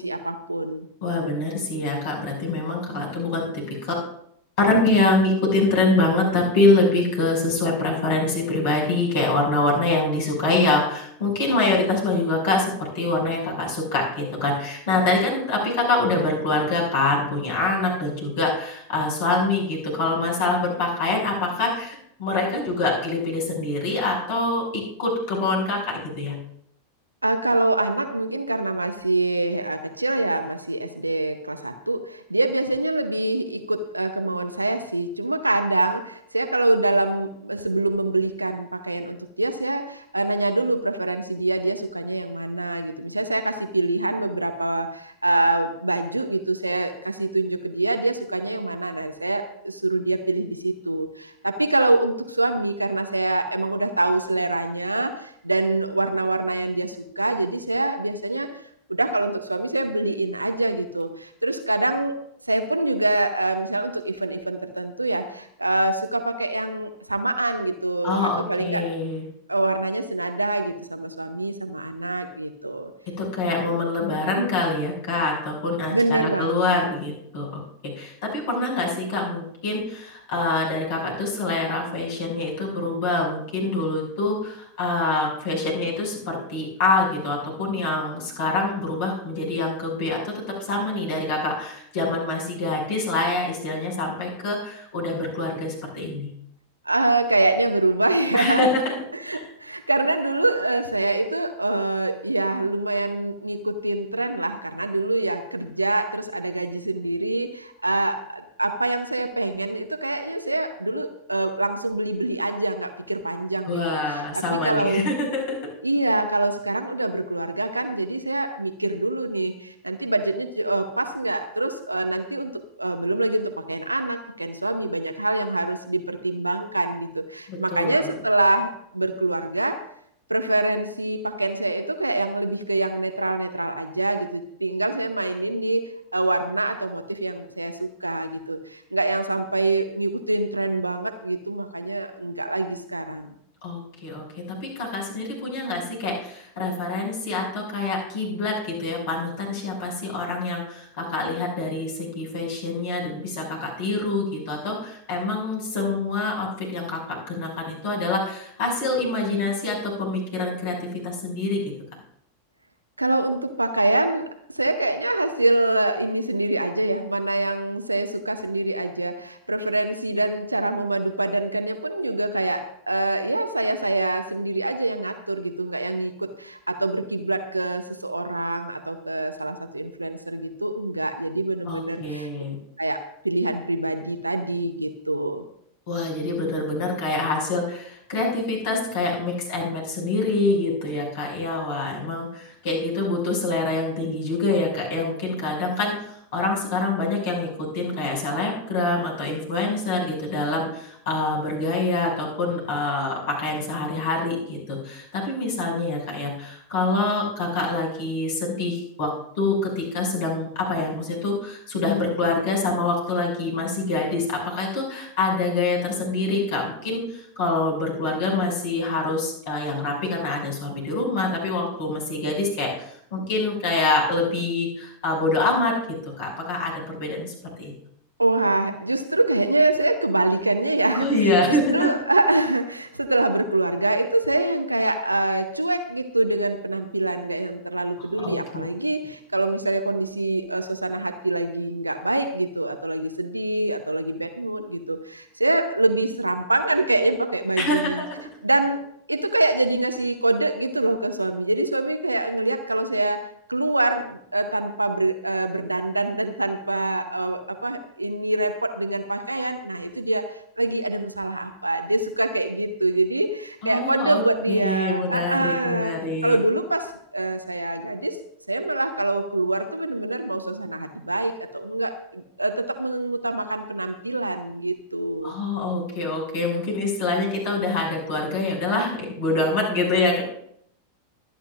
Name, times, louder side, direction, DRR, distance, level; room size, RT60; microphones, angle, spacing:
voice 1, 0.0-0.9 27.2-58.5 58.9-62.1 62.5-68.8 69.5-72.9 75.9-76.9 96.8-98.7 99.1-115.1 115.8-122.5 122.8-129.8 130.3-143.3 163.0-182.3 182.8-183.0 183.2-185.4 228.2-231.1 231.7-248.0 248.4-248.8 249.1-265.9 266.2-268.2 268.5-275.3, right 2 dB, 85° right, 7 dB, 0.8 m, -25 dB
voice 2, 1.0-3.9 4.6-26.3 68.0-69.3 73.2-90.3 90.6-96.3 98.3-98.9 99.3-99.5 113.6-115.7 127.5-128.1 143.6-161.6 181.7-182.6 185.9-209.1 209.4-227.7 230.9-231.9 238.1-238.4 247.6-248.2 263.6-266.4 275.2-280.2, left 2 dB, 50° left, -1 dB, 6.1 m, -25 dB
24.5 x 10.5 x 2.5 m, 0.69 s
figure-of-eight pair, 90°, 0 cm